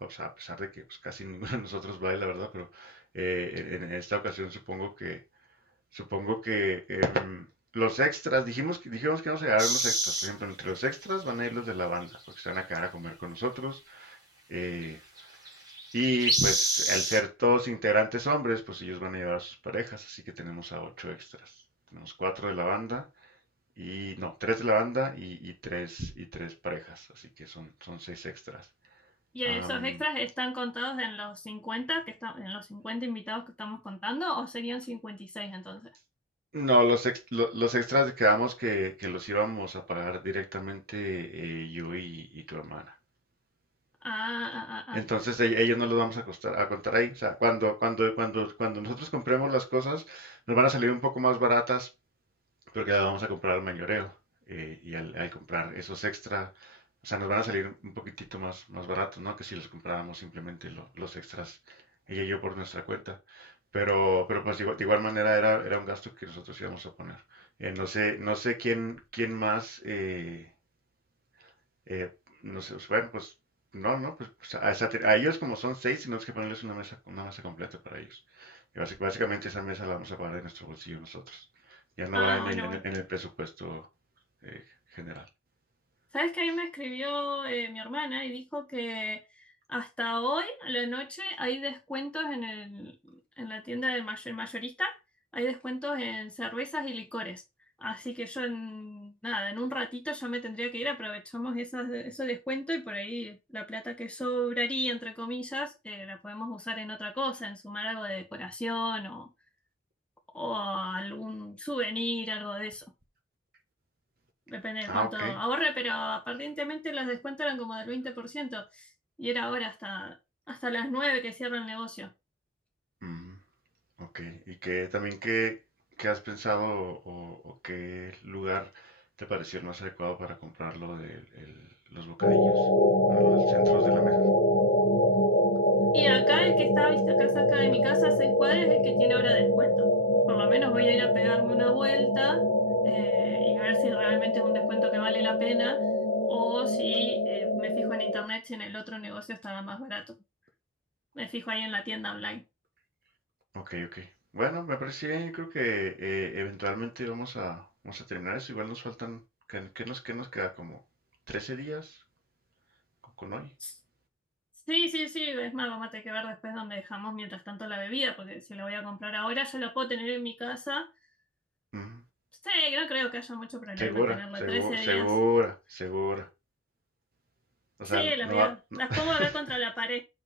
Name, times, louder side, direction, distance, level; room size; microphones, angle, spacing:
voice 1, 0.1-5.2 5.9-7.5 7.7-12.1 12.4-14.2 14.5-15.0 15.9-21.5 21.9-23.0 23.8-28.7 29.4-30.0 36.5-42.9 44.9-51.9 52.7-54.1 54.5-61.8 62.1-70.5 71.9-72.1 72.4-73.3 73.7-81.4 81.7-83.9 84.4-84.6 84.9-85.3 114.9-115.4 123.0-123.4 124.0-125.5 126.0-129.0 129.3-131.7 131.9-132.7 133.1-134.3 153.5-154.1 154.3-159.2 159.5-160.8 161.3-162.0 163.2-163.5 171.7-172.0 173.8-176.3 177.8-179.3, right 1 dB, 50° right, 1.6 m, -31 dB
sound 1, 9.6-10.3 11.5-11.6 12.0-12.1 12.4-12.6 15.2-15.3 15.5-17.2, right 1 dB, 20° right, 1.9 m, -27 dB
voice 2, 29.3-35.9 44.0-45.0 82.1-82.8 86.1-89.2 89.7-95.0 95.3-97.4 97.8-109.3 110.3-112.8 114.5-118.9 119.2-120.1 120.5-122.1 135.9-139.8 140.3-142.4 142.8-145.9 146.3-150.1 151.1-152.4 163.6-163.7 164.7-170.9 172.4-175.1 177.9-180.0, equal, 5° left, 1.4 m, -33 dB
sound 2, 132.2-148.2, left 1 dB, 60° left, 1.5 m, -24 dB
5.8 x 5.0 x 5.3 m
head